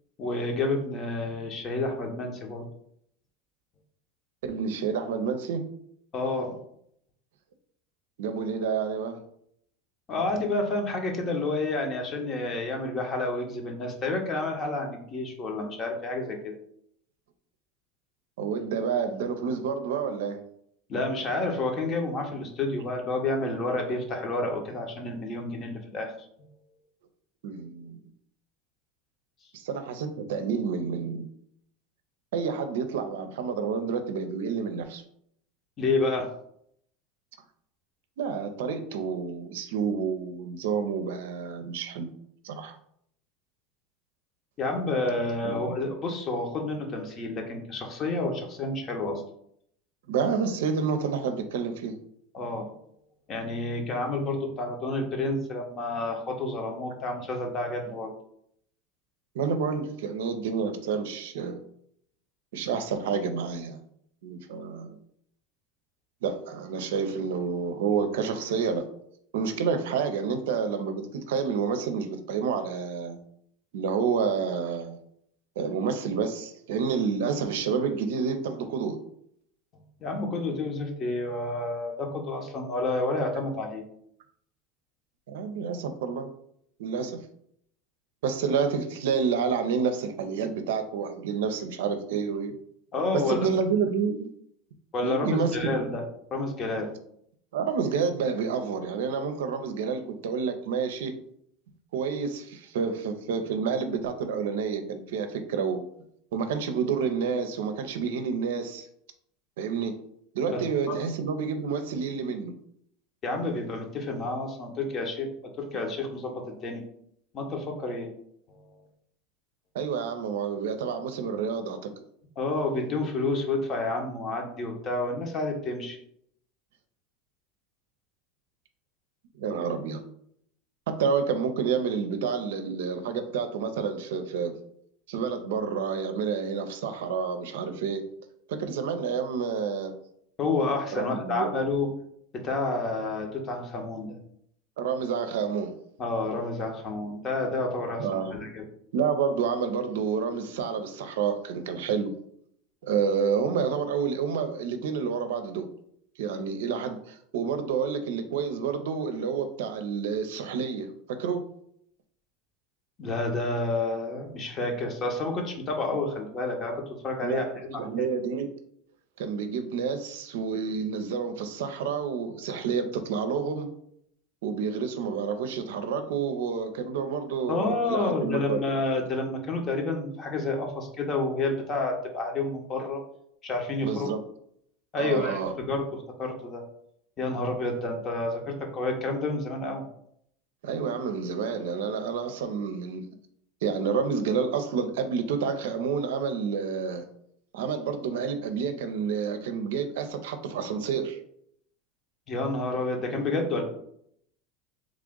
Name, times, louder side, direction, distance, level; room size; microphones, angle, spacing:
voice 1, 0.2-2.6 6.1-6.5 10.1-16.6 20.9-26.1 35.8-36.3 44.6-49.2 52.3-52.7 53.3-58.1 80.0-83.8 92.9-93.5 94.9-96.0 96.3-96.9 110.5-111.0 113.2-116.8 117.3-118.1 118.5-118.6 122.4-126.0 140.4-141.9 142.4-144.2 146.0-148.6 163.0-168.0 177.5-183.0 183.4-184.1 184.9-185.8 186.2-186.6 187.2-189.8 202.3-203.6, left 2 dB, 35° left, 0.9 m, -29 dB
voice 2, 4.4-5.7 8.2-9.2 18.4-20.4 27.4-28.0 29.5-31.2 32.3-35.0 38.2-42.1 42.4-42.8 45.4-45.8 50.1-52.0 59.3-61.6 62.5-63.8 64.2-65.0 66.2-68.9 69.3-73.2 73.7-75.0 75.6-79.0 85.3-86.3 86.8-87.3 88.2-92.5 93.1-94.3 95.0-95.8 97.5-101.2 101.9-105.8 106.3-108.9 109.6-110.0 110.3-112.5 119.7-121.9 129.3-130.0 130.9-134.5 135.1-138.1 138.5-139.9 140.9-141.5 144.8-145.7 148.0-148.4 148.9-152.1 152.8-155.7 156.2-161.4 167.2-167.4 167.8-168.5 169.2-173.7 174.4-178.6 183.8-184.2 185.0-185.5 190.6-193.1 193.6-197.0 197.5-201.2, right 6 dB, 80° right, 0.5 m, -29 dB
3.1 x 2.5 x 3.7 m
hypercardioid pair, 100°, 0 cm